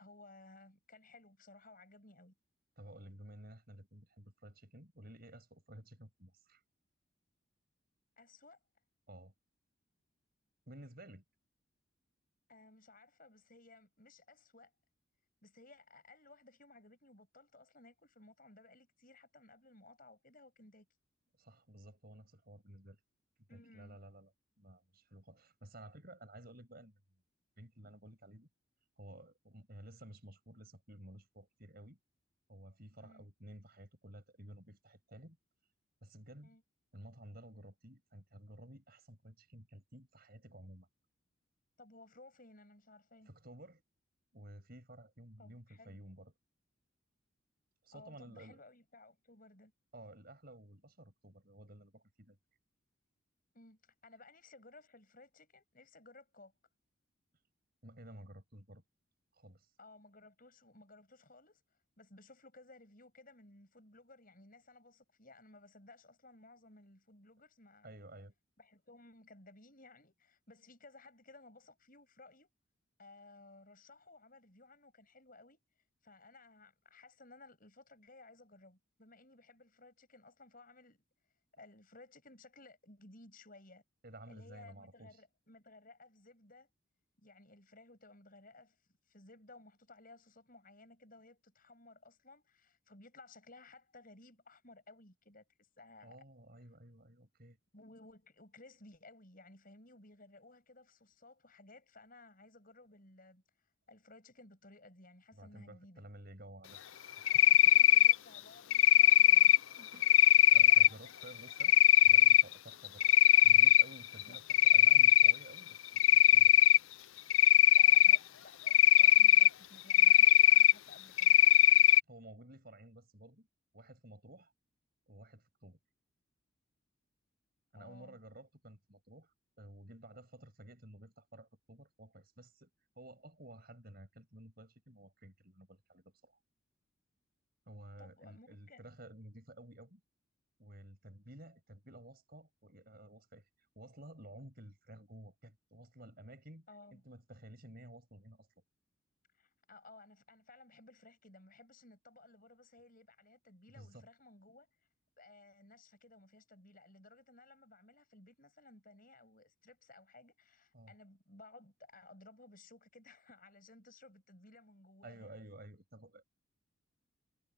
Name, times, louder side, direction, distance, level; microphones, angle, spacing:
voice 1, 0.0-2.3 8.2-8.6 12.5-14.7 15.4-20.9 23.5-24.0 33.0-33.3 36.4-36.6 41.8-43.3 45.4-46.0 47.9-49.7 53.5-56.5 59.8-61.6 62.0-67.9 68.6-72.5 73.0-75.6 76.0-81.0 81.5-83.8 84.3-86.7 87.2-88.8 89.1-96.2 97.7-106.0 107.5-109.9 114.2-114.4 117.5-121.4 127.7-128.2 138.0-138.8 146.7-147.0 149.3-154.7 155.2-165.3, left 2 dB, 45° left, 7.6 m, -58 dB
voice 2, 2.8-6.6 9.1-9.3 10.7-11.2 21.4-23.0 23.5-24.3 24.6-27.0 27.6-28.5 29.0-32.0 32.5-35.4 36.0-36.6 36.9-40.9 43.2-43.8 44.3-46.3 47.8-48.6 49.9-52.4 57.8-58.8 59.3-59.7 67.8-68.3 84.0-85.2 96.0-97.6 105.3-107.8 109.9-111.8 112.0-113.1 113.4-116.7 122.1-123.5 123.7-124.5 125.1-125.8 127.7-132.7 133.0-136.4 137.7-140.0 140.6-143.5 143.7-148.5 153.7-154.1 160.7-161.0 165.0-166.2, right 1 dB, 50° right, 6.7 m, -54 dB
Cricket, 107.3-108.1 108.7-109.6 110.0-110.9 111.6-112.4 112.8-113.8 114.2-115.4 116.0-116.8 117.3-118.2 118.7-119.5 119.9-120.7 121.2-122.0, left 11 dB, 75° left, 0.5 m, -21 dB
head